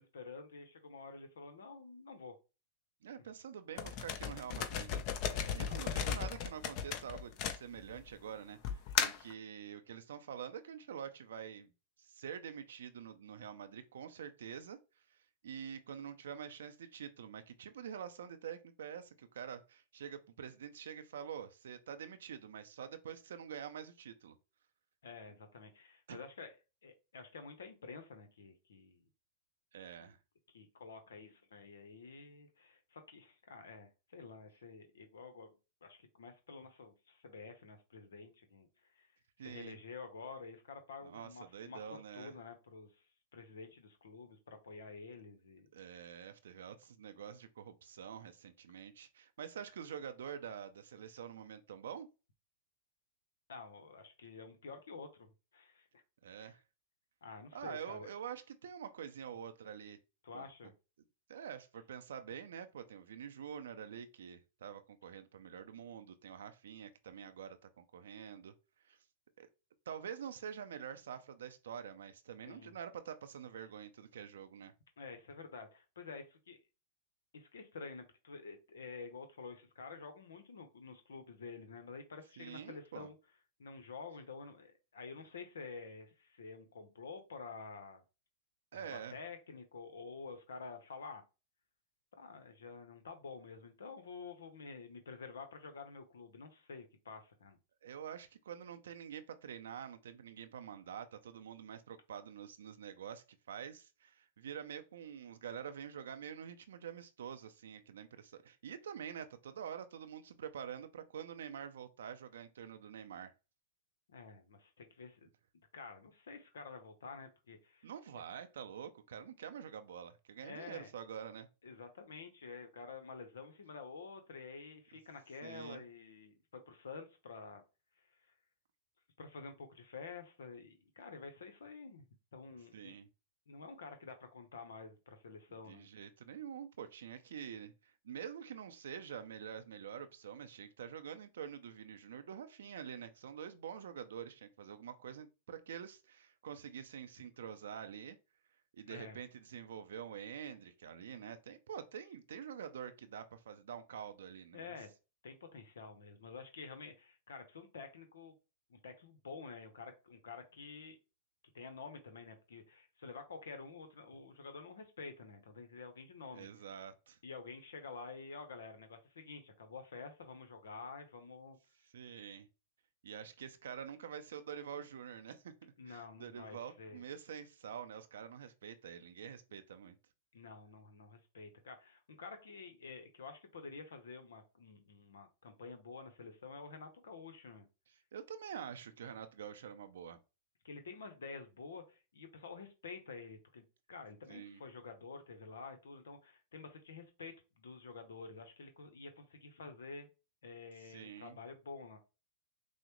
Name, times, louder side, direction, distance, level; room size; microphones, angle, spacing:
voice 1, 0.0-2.4 5.3-5.6 8.9-9.0 25.0-26.6 26.8-29.0 30.0-30.1 30.5-35.6 35.8-39.1 39.4-43.1 43.3-45.7 53.5-55.9 56.4-56.5 57.2-58.1 60.2-60.7 72.5-72.7 75.0-76.6 77.3-83.1 83.6-88.0 88.8-91.2 92.2-97.6 114.1-115.3 115.7-118.2 120.4-120.9 121.6-127.6 128.1-128.2 129.2-132.9 133.5-135.9 148.8-149.2 154.5-154.9 155.2-158.3 158.7-161.0 161.5-166.5 167.2-171.6 175.8-177.0 180.3-187.7 190.6-193.6 193.9-200.1 200.4-202.0, left 4 dB, 90° left, 0.8 m, -49 dB
voice 2, 3.0-5.0 5.5-11.7 12.0-14.8 15.4-24.4 26.1-26.2 29.7-30.2 39.4-39.8 41.0-42.3 45.7-52.1 56.2-56.6 57.5-60.0 60.3-60.5 61.3-68.5 68.9-69.0 69.4-69.5 69.9-74.7 82.4-83.1 88.7-89.1 97.8-113.3 117.8-121.5 125.4-125.8 132.7-133.1 135.7-148.2 148.7-154.7 166.3-167.2 171.9-172.5 173.0-180.0 188.1-190.2 194.3-194.6 200.9-201.4, right 8 dB, 80° right, 0.5 m, -47 dB
sound 1, 3.8-8.1 8.6-9.3, left 8 dB, 50° left, 0.7 m, -36 dB
6.2 x 2.1 x 3.0 m
hypercardioid pair, 120°, 0 cm